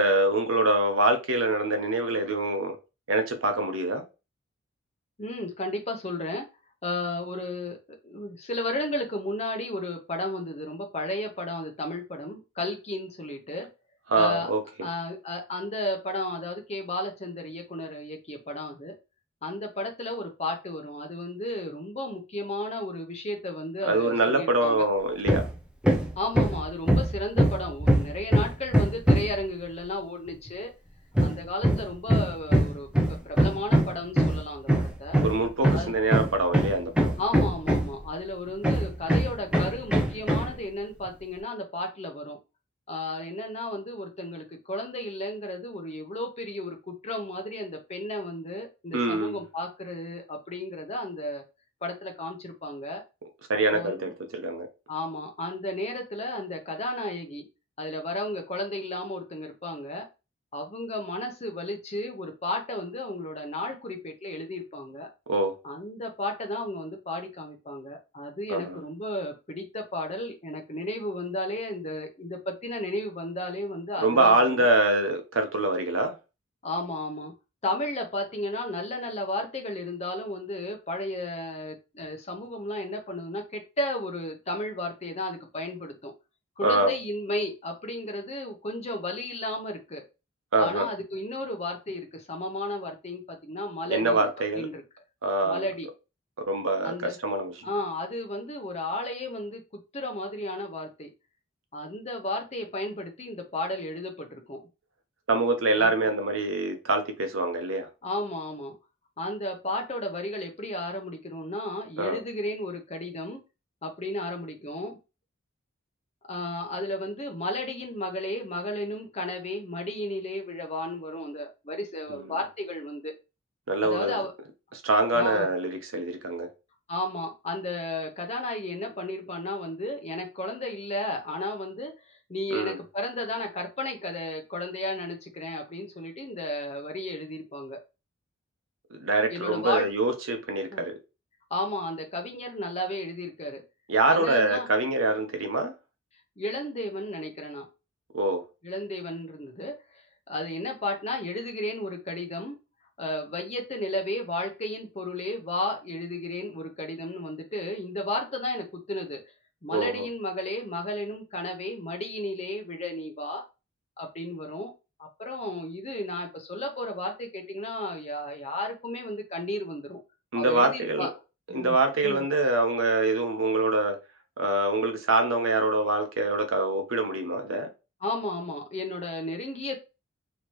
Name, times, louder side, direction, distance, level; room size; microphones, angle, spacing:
voice 1, 0.0-2.8 3.1-4.0 14.1-14.6 23.8-25.5 35.2-36.9 48.9-49.4 53.5-54.7 65.3-65.5 68.5-68.8 74.0-76.1 86.6-86.9 90.5-90.9 93.9-94.7 95.2-95.7 96.5-97.7 105.3-107.9 112.0-112.2 123.7-124.2 124.8-126.5 132.5-132.8 138.9-140.9 143.9-145.7 148.1-148.4 159.7-160.1 170.3-171.1 171.5-174.0 174.4-177.7, right 2 dB, 85° right, 0.9 m, -25 dB
voice 2, 5.2-6.5 6.8-7.8 8.0-13.7 14.1-14.5 14.8-18.9 19.4-24.9 26.2-30.7 31.2-35.2 35.7-35.9 37.2-42.4 42.9-51.4 51.8-53.0 53.5-54.0 54.9-57.5 57.8-60.1 60.5-65.1 65.6-74.7 76.6-77.3 77.6-86.1 86.6-90.0 90.6-94.3 94.5-94.8 95.4-95.9 96.8-97.2 97.6-99.6 99.9-101.1 101.7-104.7 105.8-105.9 108.0-108.8 109.2-113.4 113.8-115.0 116.3-123.1 123.8-124.3 125.1-125.5 126.9-137.8 139.3-139.9 140.7-140.8 141.5-143.6 144.1-144.7 146.4-147.7 148.6-152.6 153.0-159.2 159.6-163.4 164.0-164.7 165.0-170.0 170.3-171.1 171.5-171.8 172.0-172.2 178.0-179.8, left 1 dB, 30° left, 0.8 m, -33 dB
Hammer, 25.2-25.5 25.8-29.4 31.1-38.1 38.6-40.6, right 1 dB, 5° right, 0.6 m, -23 dB
4.3 x 3.0 x 3.0 m
head